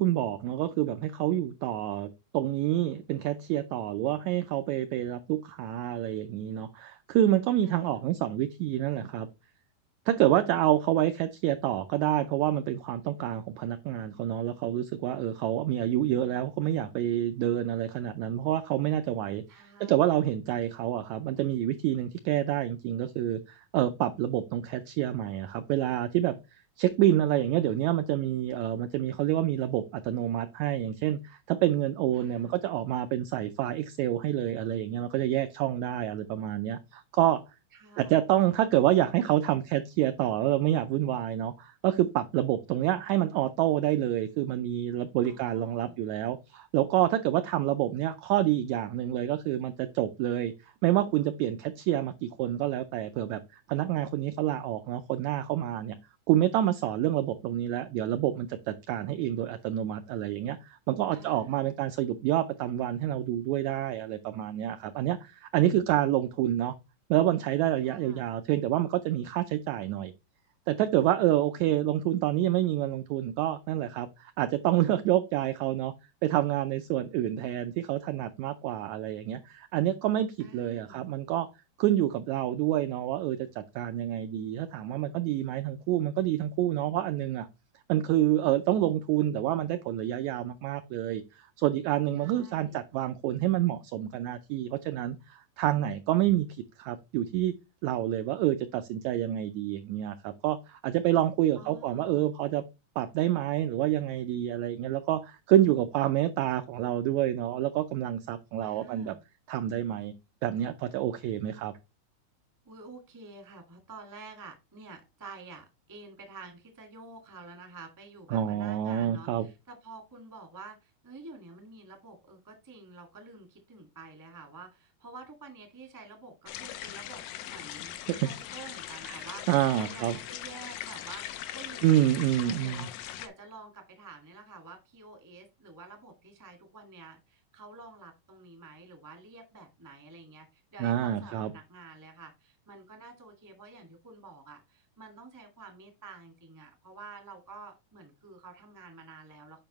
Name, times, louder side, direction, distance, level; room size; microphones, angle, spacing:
voice 1, 0.0-9.3 10.1-26.4 26.8-37.4 38.0-50.5 50.8-56.0 56.3-66.7 67.1-70.1 70.7-75.9 76.2-81.5 81.8-87.5 87.9-96.5 96.8-97.5 97.8-102.6 103.0-109.1 109.5-110.1 110.4-111.7 118.3-119.5 128.1-128.3 129.0-129.2 129.5-130.2 131.8-132.9 140.8-141.5, right 13 dB, 85° right, 1.6 m, -28 dB
voice 2, 7.6-8.1 19.5-20.1 32.1-32.6 37.7-38.2 45.2-46.0 61.1-61.8 67.8-68.3 80.4-81.1 92.1-92.8 101.5-102.3 108.6-109.2 112.6-127.9 128.2-149.6, right 3 dB, 15° right, 0.6 m, -49 dB
sound 1, 126.4-133.3, left 11 dB, 85° left, 1.4 m, -40 dB
8.8 x 5.2 x 3.0 m
omnidirectional pair, 3.8 m